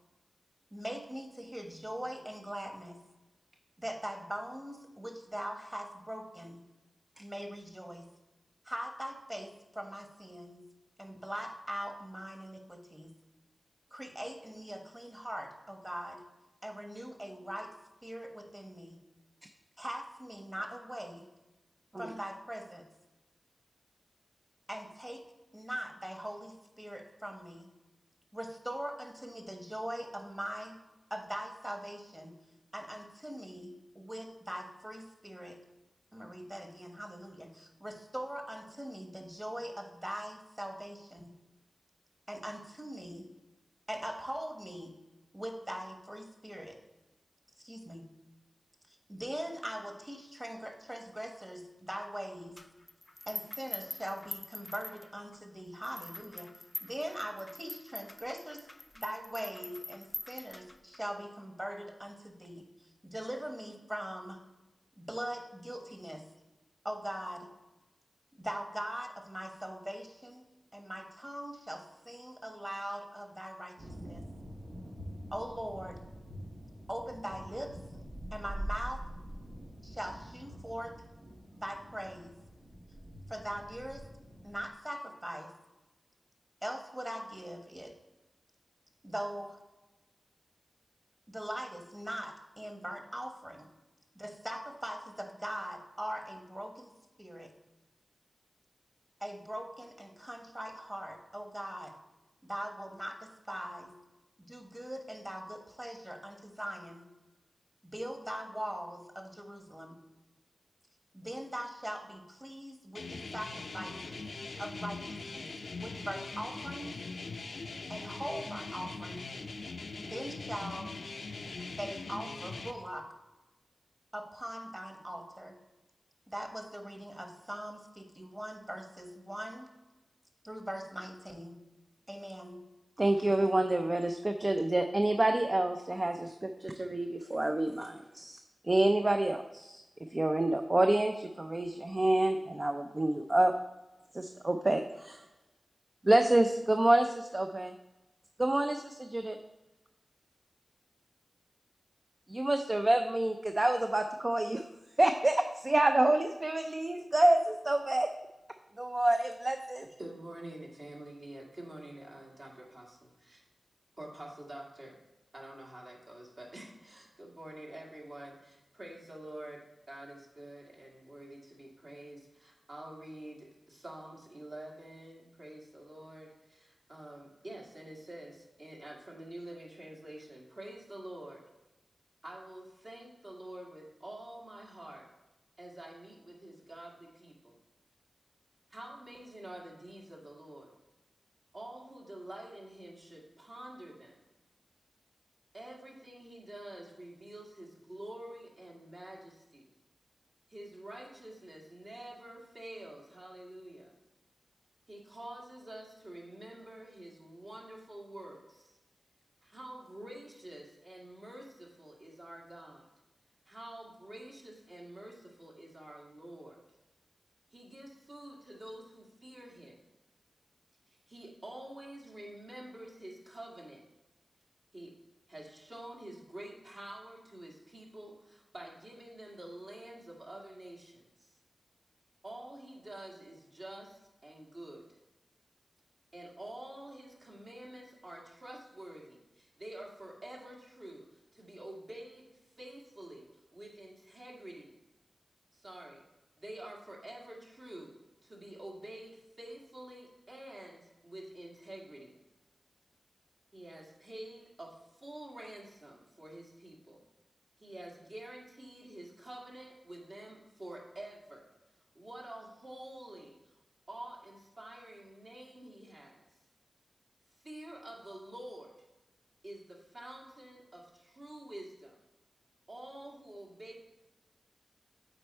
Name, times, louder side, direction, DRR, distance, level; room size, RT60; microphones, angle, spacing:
voice 1, 0.7-3.0 3.8-6.6 7.2-8.1 8.6-10.7 11.0-13.1 13.9-16.2 16.6-17.7 18.0-19.0 19.8-21.3 22.0-22.9 24.7-25.2 25.5-27.7 28.3-30.8 31.1-32.3 32.7-35.6 36.1-41.3 42.3-43.3 43.9-44.9 45.3-46.8 47.6-48.1 49.1-52.6 53.3-56.5 56.8-58.7 58.9-62.7 63.0-64.4 65.0-66.2 66.8-67.5 68.4-74.2 75.3-76.0 76.9-77.7 78.3-79.0 79.8-81.0 81.6-82.4 83.3-84.0 84.4-85.5 86.6-87.9 89.0-89.6 91.3-93.7 94.1-96.9 97.2-97.5 99.2-102.0 102.4-103.9 104.4-107.1 107.8-110.0 111.1-114.2 114.6-115.5 115.8-117.0 117.9-119.3 120.0-120.9 121.7-123.0 124.1-125.6 126.3-129.7 130.4-131.6 132.1-132.6, equal, 20° right, 4 dB, 1.3 m, -41 dB
sound 1, 52.6-55.4 55.8-61.0, left 1 dB, 25° left, 0.4 m, -44 dB
sound 2, 73.8-84.7, equal, 80° right, 1.9 m, -45 dB
sound 3, 113.0-122.7, left 3 dB, 85° left, 0.6 m, -41 dB
voice 2, 133.0-138.4 138.7-139.8 140.1-143.5 144.1-145.2 146.0-147.7 148.4-149.4 152.3-154.6 155.0-158.1 158.8-159.9, right 1 dB, 35° right, 5 dB, 0.5 m, -28 dB
voice 3, 159.7-163.4 164.0-165.0 165.3-181.4 182.2-185.1 185.6-187.6 188.7-190.7 191.5-194.2 195.5-199.7 200.5-203.9 204.9-208.8 209.4-212.9 213.5-216.6 217.5-219.8 220.9-223.8 224.7-224.9 225.3-231.3 232.2-234.8 236.1-241.1 241.3-242.3 242.6-243.3 243.5-244.7 245.5-246.0 246.4-247.9 248.2-252.2 253.5-257.0 257.6-261.5 261.9-263.4 263.9-266.2 267.4-268.7 269.4-272.0 272.7-273.7, right 1 dB, 55° right, -3 dB, 2.0 m, -48 dB
8.0 x 4.3 x 4.3 m, 1.0 s
cardioid pair, 50°, 0 cm